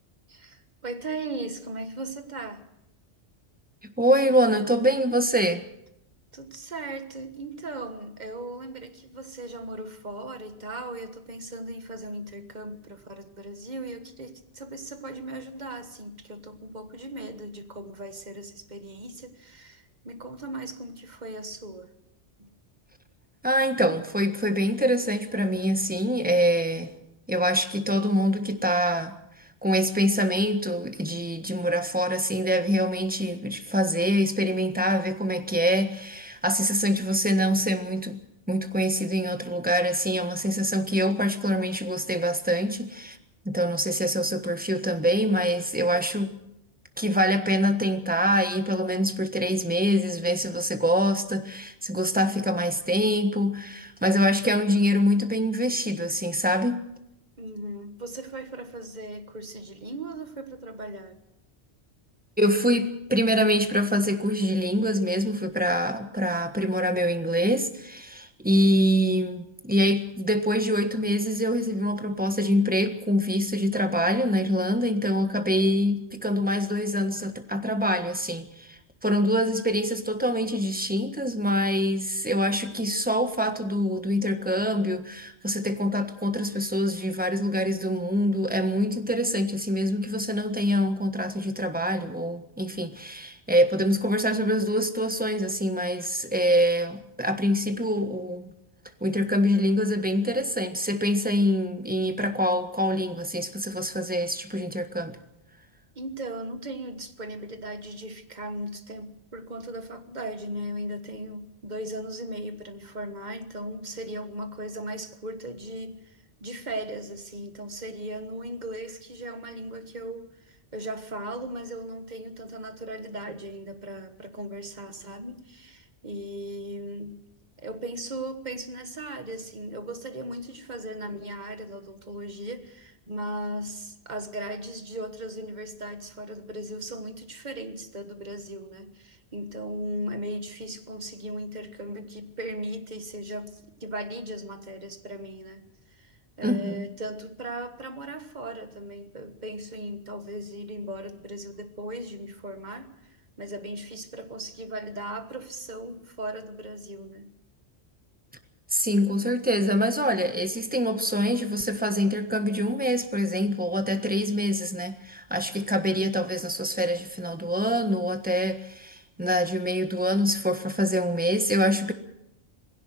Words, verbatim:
Oi, Thaís, como é que você tá? Oi, Luana, eu tô bem, e você? Tudo certo. Então, eu lembrei que você já morou fora e tal, e eu tô pensando em fazer um intercâmbio pra fora do Brasil, e eu queria saber se você pode me ajudar, assim, porque eu tô com um pouco de medo de como vai ser essa experiência. Me conta mais como que foi a sua. Ah, então, foi, foi bem interessante pra mim, assim, é, eu acho que todo mundo que tá com esse pensamento de, de morar fora, assim, deve realmente fazer, experimentar, ver como é que é. A sensação de você não ser muito, muito conhecido em outro lugar, assim, é uma sensação que eu particularmente gostei bastante. Então, não sei se esse é o seu perfil também, mas eu acho que vale a pena tentar ir pelo menos por três meses, ver se você gosta. Se gostar, fica mais tempo. Mas eu acho que é um dinheiro muito bem investido, assim, sabe? Uhum. Você foi para fazer curso de línguas ou foi para trabalhar? Eu fui primeiramente para fazer curso de línguas mesmo, fui para para aprimorar meu inglês. E, e aí, depois de oito meses, eu recebi uma proposta de emprego com visto de trabalho na Irlanda, então eu acabei ficando mais dois anos a, tra- a trabalho, assim. Foram duas experiências totalmente distintas, mas eu acho que só o fato do, do intercâmbio, você ter contato com outras pessoas de vários lugares do mundo, é muito interessante, assim, mesmo que você não tenha um contrato de trabalho, ou, enfim. É, podemos conversar sobre as duas situações, assim, mas é, a princípio o, o intercâmbio de línguas é bem interessante. Você pensa em, em ir para qual, qual língua, assim, se você fosse fazer esse tipo de intercâmbio? Então, eu não tenho disponibilidade de ficar muito tempo por conta da faculdade, né? Eu ainda tenho dois anos e meio para me formar, então seria alguma coisa mais curta de, de férias, assim. Então, seria no inglês, que já é uma língua que eu, eu já falo, mas eu não tenho tanta naturalidade ainda para para conversar, sabe? E eu penso, penso nessa área, assim. Eu gostaria muito de fazer na minha área da odontologia, mas as grades de outras universidades fora do Brasil são muito diferentes da do Brasil, né? Então é meio difícil conseguir um intercâmbio que permita e seja que valide as matérias para mim, né? É, Uhum. tanto para morar fora também. Eu penso em talvez ir embora do Brasil depois de me formar, mas é bem difícil para conseguir validar a profissão fora do Brasil, né? Sim, com certeza. Mas olha, existem opções de você fazer intercâmbio de um mês, por exemplo, ou até três meses, né? Acho que caberia talvez nas suas férias de final do ano, ou até na de meio do ano, se for para fazer um mês. Eu acho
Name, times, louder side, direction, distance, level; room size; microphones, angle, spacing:
voice 1, 0.3-2.7 6.3-21.9 22.4-22.5 57.4-61.2 105.9-127.2 127.6-146.1 146.4-157.3, right 1 dB, 40° right, 1.6 m, -37 dB
voice 2, 3.8-5.6 23.4-26.9 27.3-38.2 38.5-43.2 43.4-46.4 47.0-56.8 62.4-98.5 99.0-105.2 146.4-146.8 158.7-171.9, equal, 10° right, 1.4 m, -25 dB
20.0 x 17.0 x 7.7 m
omnidirectional pair, 1.2 m